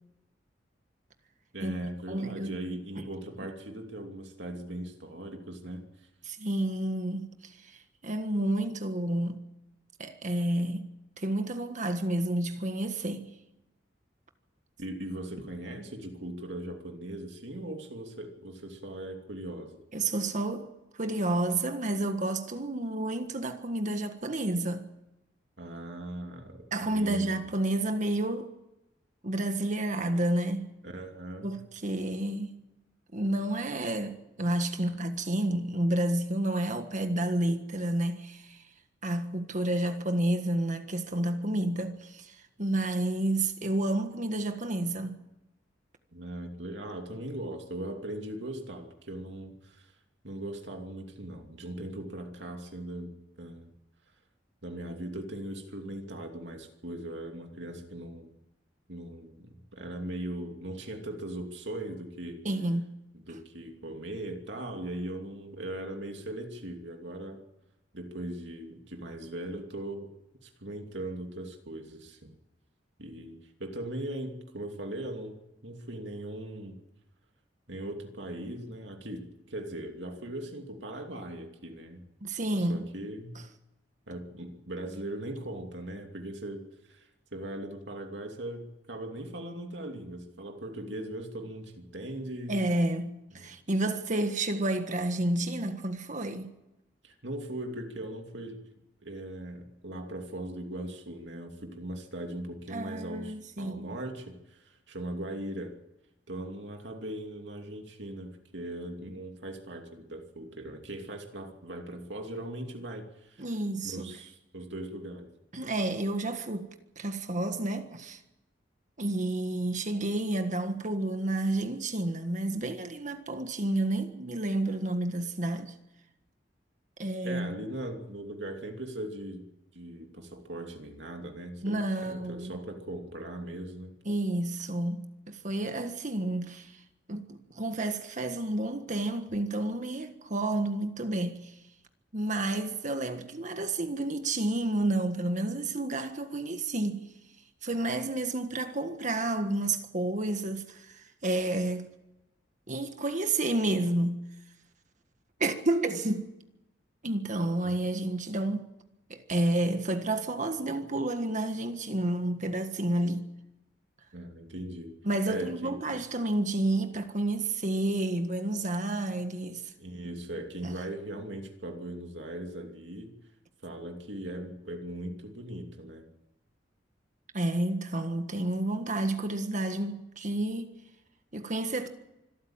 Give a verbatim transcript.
É Então, verdade. eu, Aí, em contrapartida, tem algumas cidades bem históricas, né? sim, é muito. É, tenho muita vontade mesmo de conhecer. E, e você conhece de cultura japonesa, assim, ou se você, você só é curiosa? Eu sou só curiosa, mas eu gosto muito da comida japonesa. Ah, A comida sim. japonesa meio brasileirada, né? Aham. Porque não é, eu acho que aqui no Brasil não é ao pé da letra, né? A cultura japonesa na questão da comida. Mas eu amo comida japonesa. Ah, que legal. Ah, eu também gosto. Eu aprendi a gostar, porque eu não, não gostava muito, não. De um tempo pra cá, assim, da, da, da minha vida, eu tenho experimentado mais coisas. Eu era uma criança que não, não era meio, não tinha tantas opções do que Sim. do que comer e tal, e aí eu não, eu era meio seletivo. E agora, depois de, de mais velho, eu tô experimentando outras coisas, assim. E eu também, como eu falei, eu não, não fui em nenhum, nenhum outro país, né? Aqui, quer dizer, já fui assim pro Paraguai aqui, né? Só Sim. que é, brasileiro nem conta, né? Porque você, você vai ali no Paraguai, você acaba nem falando outra língua. Você fala português mesmo, todo mundo te entende. É. E você chegou aí pra Argentina quando foi? Não fui, porque eu não fui é, lá para Foz do Iguaçu, né? Eu fui para uma cidade um pouquinho mais ao, Ah, ao sim. norte, chama Guaíra. Então eu não acabei indo na Argentina, porque não faz parte da fronteira, né? Quem faz pra, vai para Foz geralmente vai Isso. nos, nos dois lugares. É, eu já fui pra Foz, né? E cheguei a dar um pulo na Argentina, mas bem ali na pontinha, eu nem me lembro o nome da cidade. É, ali na, no lugar que nem precisa de, de passaporte nem nada, né? Você entra só Não, para comprar mesmo, né? isso. Foi assim, confesso que faz um bom tempo, então não me recordo muito bem. Mas eu lembro que não era assim bonitinho, não, pelo menos nesse lugar que eu conheci. Foi mais mesmo para comprar algumas coisas, é, e conhecer mesmo. Então, aí a gente deu um, é, foi para Foz e deu um pulo ali na Argentina, um pedacinho ali. Ah, entendi. Mas eu É tenho que vontade também de ir para conhecer Buenos Aires. isso é quem vai realmente para Buenos Aires ali fala que é, é muito bonito, né? É, então, tenho vontade, curiosidade de, de conhecer.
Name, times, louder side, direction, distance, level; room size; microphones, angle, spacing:
voice 1, 1.5-5.9 14.8-19.8 25.6-27.4 30.8-31.5 46.1-49.9 50.2-53.7 54.6-58.3 58.9-62.4 63.1-67.4 67.9-70.1 70.4-72.3 73.0-75.4 75.6-76.8 77.7-82.1 82.6-83.4 84.1-86.6 86.9-92.6 93.3-93.5 97.0-98.6 99.0-105.8 106.3-113.5 113.8-115.3 127.2-133.9 157.6-157.7 164.1-164.9 165.3-166.0 169.8-173.1 173.6-176.1, right 1 dB, 70° right, 2.8 m, -39 dB
voice 2, 2.1-2.5 3.0-3.1 6.2-7.8 8.0-9.4 10.0-10.9 11.2-13.3 19.9-24.8 26.7-28.5 29.2-30.7 31.4-32.6 33.1-38.6 39.0-45.2 62.4-62.9 82.2-82.9 92.5-96.5 102.7-103.9 113.4-114.1 115.5-116.7 117.0-118.2 119.0-125.7 127.0-127.5 131.6-132.5 134.0-136.8 137.1-141.5 142.1-147.1 147.6-151.9 152.7-154.2 155.4-156.3 157.0-158.7 159.1-163.2 165.0-169.7 170.6-170.7 177.3-180.7 181.3-181.9, right 1 dB, 45° right, 1.6 m, -30 dB
25.5 x 13.5 x 8.9 m
head